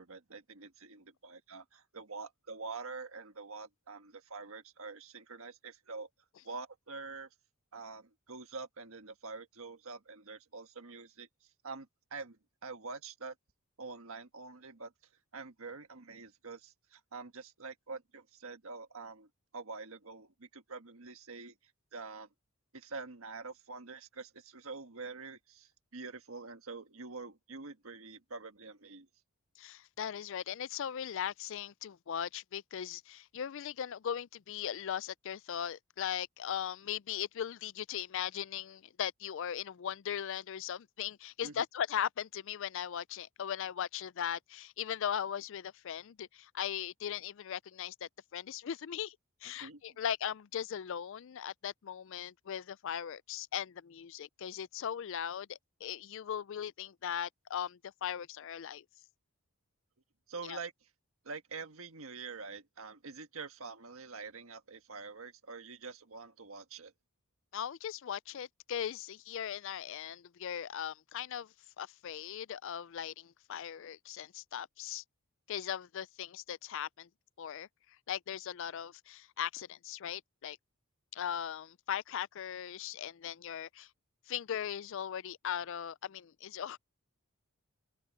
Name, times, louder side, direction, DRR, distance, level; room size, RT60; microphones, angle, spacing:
voice 1, 0.0-6.1 6.4-7.3 7.7-11.3 11.6-13.3 13.8-14.9 15.3-22.3 22.7-29.1 41.4-41.6 49.6-50.0 60.3-60.7 61.2-66.9, right 4 dB, 70° right, 1.5 m, -46 dB
voice 2, 29.6-49.2 49.4-58.8 60.4-60.6 67.5-75.0 75.5-77.1 77.4-77.7 78.1-80.6 81.1-83.9 84.3-86.8, left 9 dB, 55° left, 0.4 m, -39 dB
open air
head